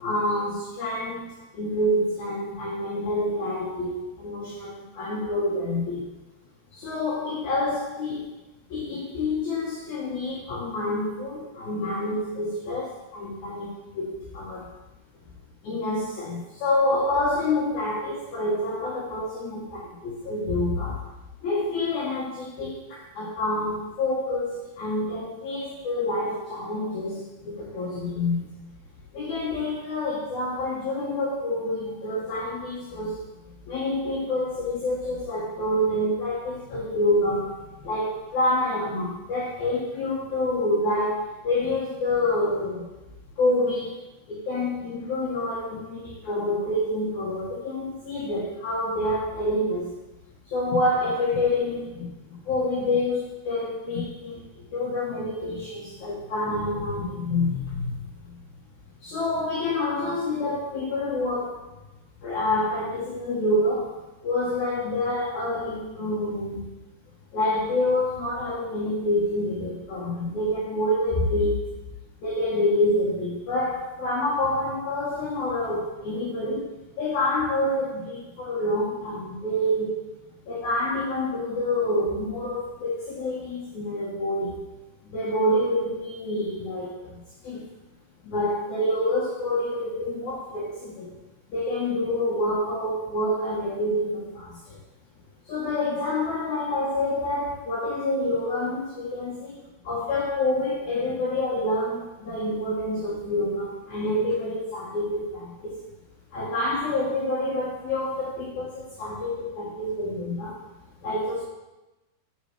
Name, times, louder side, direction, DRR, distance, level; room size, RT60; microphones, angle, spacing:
voice 1, 0.0-6.0 6.7-8.3 8.7-14.7 15.6-21.0 21.4-28.5 29.1-33.2 33.7-42.9 43.4-43.9 44.3-49.9 50.5-52.1 52.4-58.0 59.0-61.7 62.2-63.9 64.2-66.7 67.3-71.7 72.2-76.7 77.0-80.0 80.5-84.6 85.0-87.6 88.2-91.1 91.5-94.8 95.5-99.5 99.8-105.8 106.3-110.6 111.0-111.5, left 1 dB, 70° left, -5 dB, 1.8 m, -27 dB
11.5 x 4.1 x 3.2 m, 1.0 s
omnidirectional pair, 5.1 m